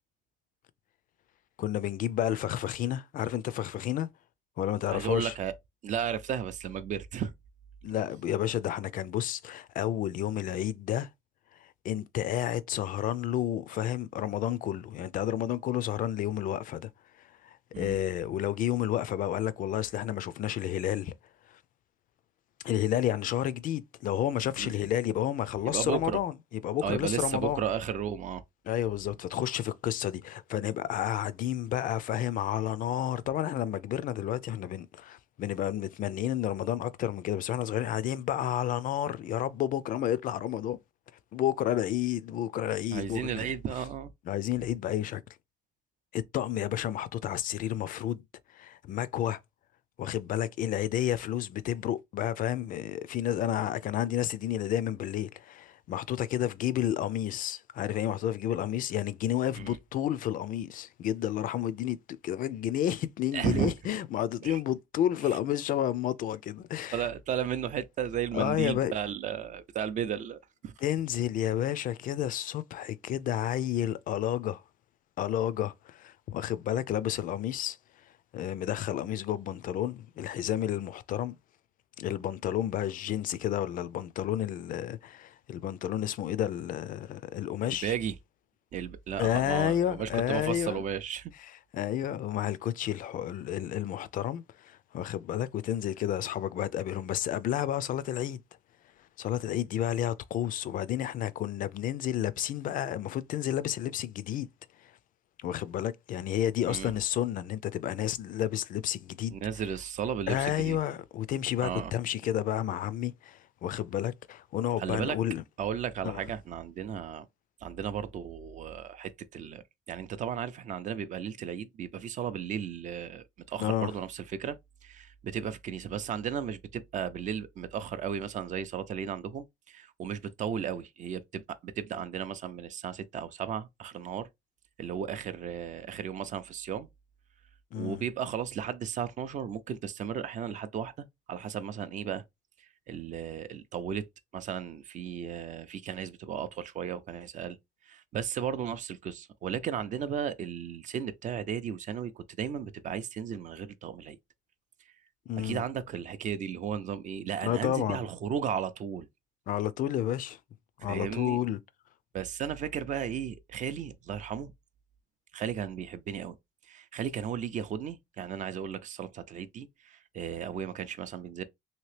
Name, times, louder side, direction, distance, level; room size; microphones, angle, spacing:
voice 1, 1.6-4.1 4.6-5.3 7.8-11.1 11.8-16.9 17.4-21.1 21.5-21.6 22.6-27.6 28.7-40.8 41.3-43.5 44.3-45.2 46.1-48.2 48.5-49.4 50.0-62.0 62.2-67.1 68.3-68.9 70.8-74.6 75.2-77.8 78.3-81.4 82.0-87.9 89.2-90.8 91.7-98.4 99.2-104.5 105.4-109.4 110.3-115.4 116.0-116.2 123.6-123.9 137.7-138.0 155.3-155.6 157.4-158.0 159.5-160.4 160.8-161.6, left 11 dB, 55° left, 0.4 m, -31 dB
voice 2, 4.9-5.5 5.8-7.3 17.7-18.0 24.6-24.7 25.6-26.2 26.8-28.4 42.9-44.1 59.6-59.8 63.3-63.7 64.4-64.6 66.9-70.7 87.8-88.2 88.7-91.3 106.7-106.9 109.3-110.8 111.6-111.9 114.8-115.2 115.6-117.3 117.6-124.6 124.8-134.3 134.8-136.9 137.8-140.9 141.3-142.2 142.6-144.1 144.3-147.6 147.9-154.2 155.4-159.1 160.9-161.4 162.1-164.5 165.3-166.4 166.7-171.4, right 8 dB, 45° right, 0.4 m, -34 dB
2.9 x 2.8 x 3.2 m
cardioid pair, 110°, 17 cm